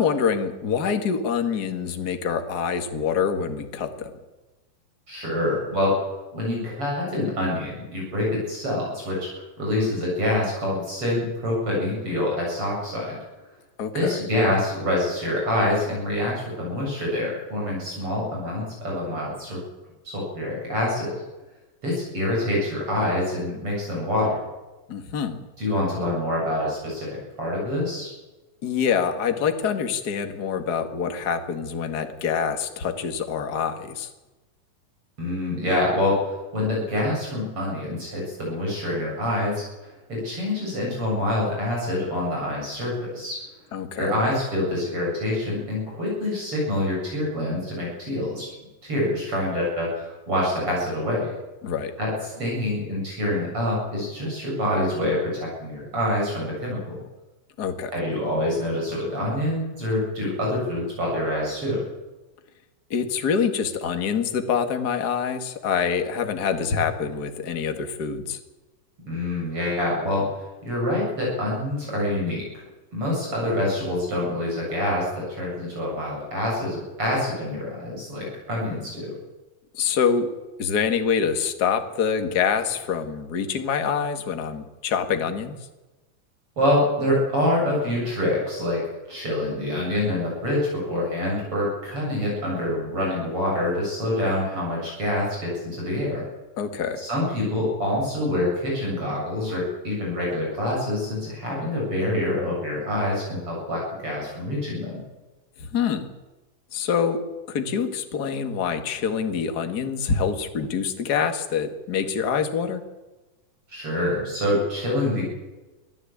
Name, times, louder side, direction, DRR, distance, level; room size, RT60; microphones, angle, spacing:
voice 1, 0.0-4.1 13.8-14.2 24.9-25.5 28.6-34.1 43.7-44.1 51.6-51.9 57.6-57.9 62.9-68.4 79.7-80.3 80.6-85.6 96.6-97.0 105.6-106.1 106.7-107.2 107.5-112.8, left 6 dB, 35° left, 7 dB, 1.8 m, -25 dB
voice 2, 5.1-6.0 6.3-13.2 13.9-19.6 20.1-21.1 21.8-24.5 25.6-28.1 35.2-43.4 44.0-48.5 48.8-51.3 52.0-56.9 57.9-61.8 69.1-72.7 72.9-79.1 86.6-88.8 89.1-96.3 97.0-105.0 113.7-115.2, left 1 dB, 40° right, -3 dB, 8.6 m, -26 dB
24.5 x 14.5 x 8.7 m, 1.1 s
omnidirectional pair, 3.9 m